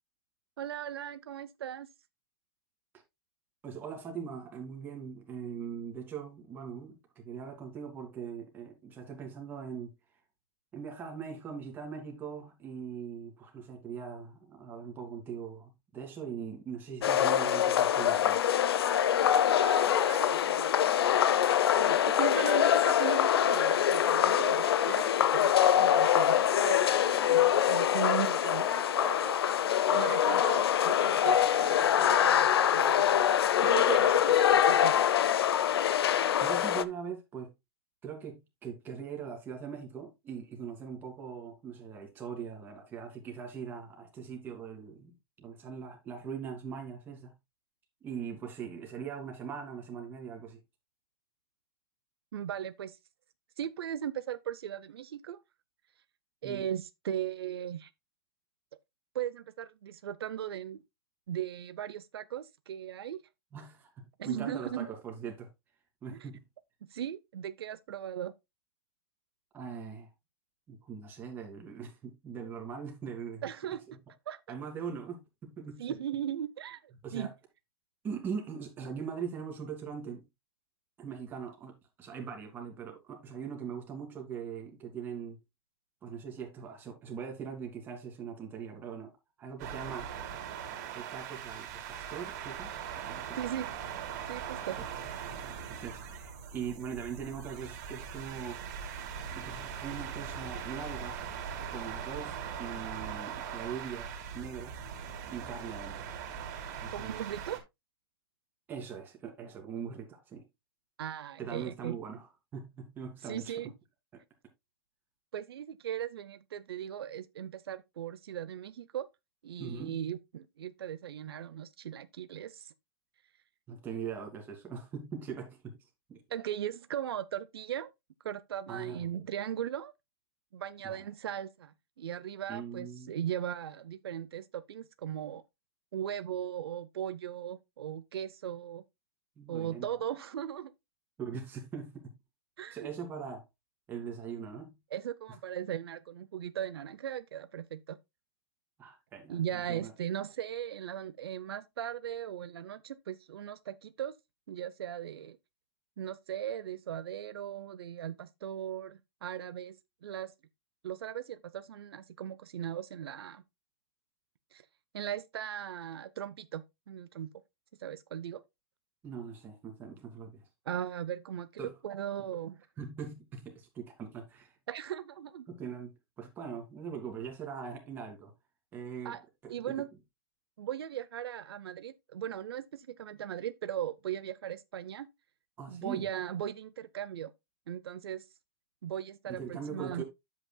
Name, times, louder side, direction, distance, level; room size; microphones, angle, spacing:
voice 1, 0.6-1.9 19.6-20.7 21.7-29.6 29.9-33.2 33.6-35.0 52.3-53.0 53.6-55.4 56.4-57.9 59.1-60.8 61.3-63.2 64.2-64.9 66.1-66.3 66.9-68.3 73.4-73.9 74.3-74.4 75.8-76.8 77.1-77.3 93.4-93.8 94.3-94.8 106.9-107.6 111.0-112.0 113.2-113.7 115.3-119.1 119.4-122.7 126.3-127.9 128.2-129.9 130.5-135.4 135.9-138.8 139.5-140.7 142.6-142.9 144.9-148.0 149.3-154.1 154.5-155.4 156.0-160.3 160.8-163.4 164.5-164.6 164.9-167.3 167.8-168.4 170.7-172.6 174.7-175.5 179.0-179.2 179.5-179.9 180.6-185.1 185.7-187.3 187.7-188.3 188.8-190.0, right 10 dB, 75° right, 0.6 m, -38 dB
voice 2, 3.6-9.9 10.7-18.4 36.4-37.5 38.0-47.3 48.0-50.6 56.4-56.7 63.5-65.5 66.0-66.4 69.5-70.1 70.7-73.4 73.9-74.0 74.5-75.9 77.0-77.3 78.0-80.3 81.0-85.4 86.0-89.1 89.4-90.1 90.9-93.4 94.8-94.9 95.4-98.6 99.3-101.2 101.7-104.8 105.3-106.2 106.8-107.1 108.7-110.5 111.4-112.3 112.5-113.5 114.1-114.2 119.6-120.0 123.7-125.8 126.1-126.2 128.7-129.2 130.8-131.1 132.5-133.1 139.4-139.9 141.2-142.1 142.7-143.4 143.9-144.8 148.8-149.9 169.0-170.4 171.6-171.8 172.8-174.6 175.5-178.3 178.7-179.2 179.4-179.5 185.6-186.1 189.3-190.0, right 7 dB, 15° right, 2.1 m, -41 dB
sound 1, 17.0-36.8, left 10 dB, 75° left, 0.7 m, -25 dB
sound 2, 89.6-107.6, right 7 dB, 40° right, 3.0 m, -41 dB
9.9 x 8.1 x 2.2 m
hypercardioid pair, 165°, 13 cm